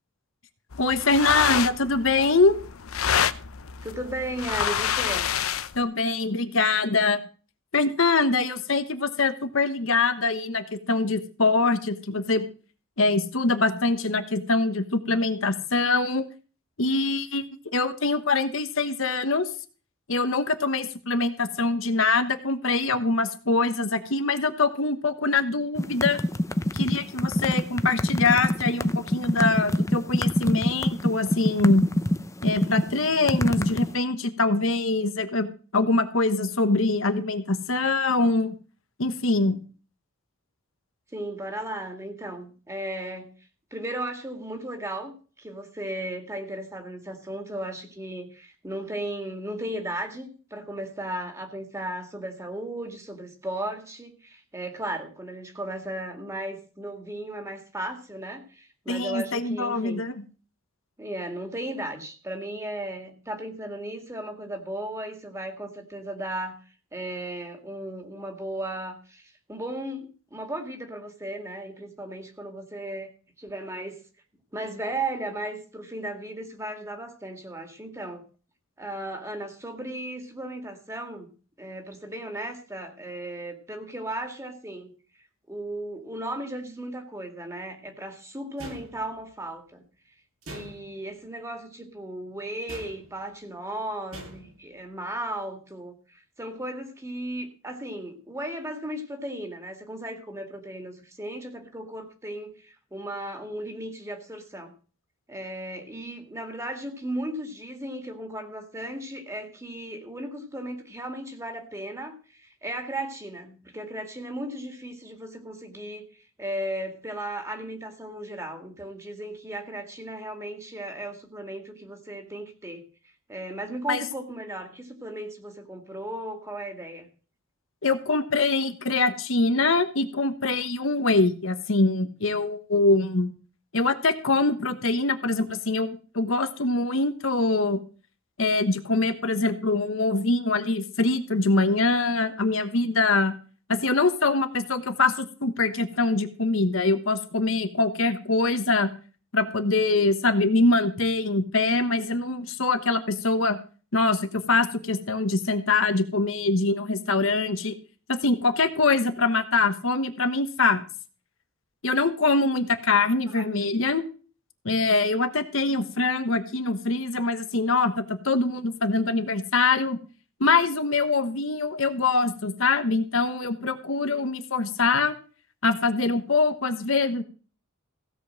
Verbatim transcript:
Oi, Fernanda, tudo bem? Tudo bem, Ari, e você? Tô bem, obrigada. Fernanda, eu sei que você é super ligada aí na questão de esportes, que você é, estuda bastante na questão de suplementação. E eu tenho quarenta e seis anos, eu nunca tomei suplementação de nada, comprei algumas coisas aqui, mas eu tô com um pouco na dúvida. Queria que você compartilhasse aí um pouquinho da- do teu conhecimento, assim, para treinos, de repente, talvez é, é, alguma coisa sobre alimentação, enfim. Sim, bora lá, né? Então, é, primeiro eu acho muito legal que você está interessado nesse assunto. Eu acho que não tem, não tem idade para começar a pensar sobre a saúde, sobre esporte. É claro, quando a gente começa mais novinho é mais fácil, né? Mas eu Sim, acho sem que, enfim, dúvida. é, não tem idade. Para mim, é, tá pensando nisso é uma coisa boa, isso vai com certeza dar é, um- uma boa, um bom, uma boa vida para você, né? E principalmente quando você estiver mais, mais velha, mais pro fim da vida, isso vai ajudar bastante, eu acho. Então, ah, Ana, sobre suplementação, para ser bem honesta, é, pelo que eu acho, é assim, o, o nome já diz muita coisa, né? É para suplementar uma falta. E esse negócio tipo whey, palatinose, é, malto, são coisas que, assim, whey é basicamente proteína, né? Você consegue comer proteína o suficiente, até porque o corpo tem uma, um limite de absorção. É, e, na verdade, o que muitos dizem, e que eu concordo bastante, é que o único suplemento que realmente vale a pena é a creatina, porque a creatina é muito difícil de você conseguir é, pela alimentação no geral. Então, dizem que a creatina realmente é, é o suplemento que você tem que ter. É, mas me conta um Mas pouco melhor, que suplementos você comprou, qual é a ideia? eu comprei creatina e comprei um whey, assim, eu eu até como proteína, por exemplo, assim, eu, eu gosto muito é, de comer, por exemplo, um ovinho ali frito de manhã. A minha vida, assim, eu não sou uma pessoa que eu faço super questão de comida. Eu posso comer qualquer coisa para poder, sabe, me manter em pé, mas eu não sou aquela pessoa, nossa, que eu faço questão de sentar, de comer, de ir no restaurante. Assim, qualquer coisa para matar a fome, para mim faz. Eu não como muita carne vermelha. É, eu até tenho frango aqui no freezer, mas assim, nossa, tá todo mundo fazendo aniversário. Mas o meu ovinho eu gosto, sabe? Então eu procuro me forçar a fazer um pouco, às vezes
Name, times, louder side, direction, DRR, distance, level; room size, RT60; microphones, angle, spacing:
sound 1, 0.7-5.8, left 8 dB, 90° left, 0.7 m, -28 dB
voice 1, 0.8-2.6 5.7-7.2 7.7-12.5 13.0-16.2 16.8-17.4 17.7-19.5 20.1-26.2 26.7-31.8 32.4-35.5 35.7-38.5 39.0-39.6 58.9-60.2 123.9-124.1 127.8-133.3 133.7-137.8 138.4-143.3 143.7-148.9 149.3-153.6 153.9-157.7 158.1-160.8 161.8-164.0 164.6-170.0 170.4-175.1 175.6-177.2, left 3 dB, 70° left, 9 dB, 1.2 m, -23 dB
voice 2, 3.8-5.3 41.1-43.3 43.7-60.0 61.0-66.6 66.9-73.1 73.4-74.0 74.5-78.2 78.8-81.3 81.6-84.9 85.5-89.8 90.5-104.7 105.3-122.8 123.3-127.1 163.3-163.5 173.9-174.3, right 1 dB, 15° right, 5 dB, 2.1 m, -36 dB
sound 2, 25.8-33.9, left 1 dB, 15° left, 0.6 m, -24 dB
sound 3, 88.6-89.3 90.4-91.1 92.7-93.2 94.1-94.6, right 1 dB, 85° right, 7.8 m, -43 dB
16.0 x 5.4 x 7.6 m, 0.37 s
head